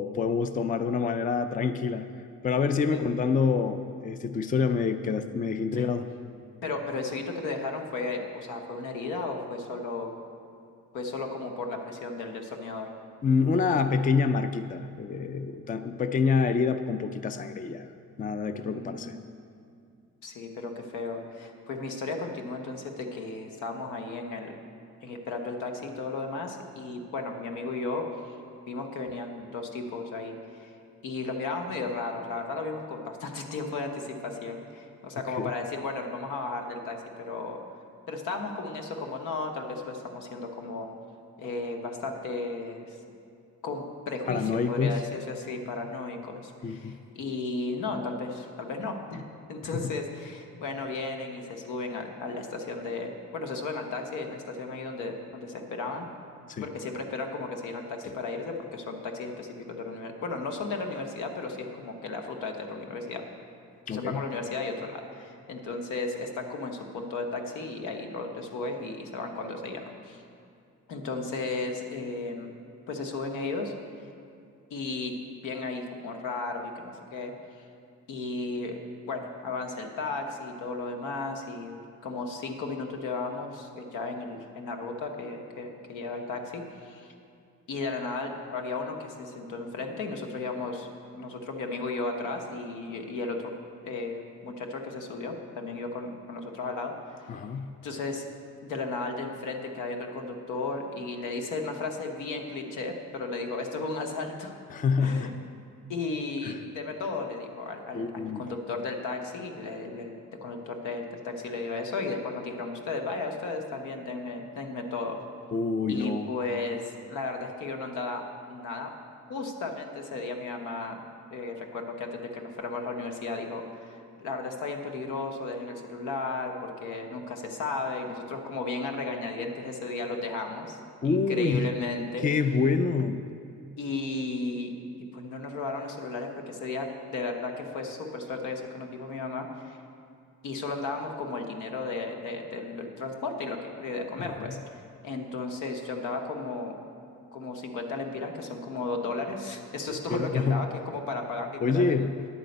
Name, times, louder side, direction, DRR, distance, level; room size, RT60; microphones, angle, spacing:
voice 1, 0.0-2.1 2.4-6.1 13.2-17.9 18.2-19.2 35.3-35.5 44.3-45.0 46.6-47.0 49.7-49.8 56.5-56.7 63.9-64.2 97.3-97.7 104.7-105.3 106.4-106.6 107.9-108.5 115.5-116.3 131.0-131.7 132.2-133.2 144.2-144.5 149.9-150.6 151.6-152.1, left 5 dB, 25° left, 10 dB, 0.4 m, -27 dB
voice 2, 6.6-10.1 10.9-12.9 18.6-19.1 20.2-24.6 25.0-28.4 28.7-30.7 31.0-37.6 38.1-40.9 41.4-43.0 43.6-49.2 49.5-56.1 56.6-63.2 63.9-70.2 70.9-72.5 72.9-73.7 74.7-75.1 75.4-77.6 78.1-78.8 79.1-87.1 87.7-90.9 91.1-93.5 93.8-97.4 97.8-98.2 98.6-104.5 105.0-105.3 105.9-110.1 110.4-115.2 115.9-118.9 119.3-121.0 121.3-130.8 131.0-132.2 133.8-134.8 135.1-139.8 140.4-146.7 147.3-152.1, left 3 dB, 90° left, 4 dB, 1.1 m, -34 dB
10.0 x 5.1 x 7.8 m, 2.4 s
cardioid pair, 90°, 30 cm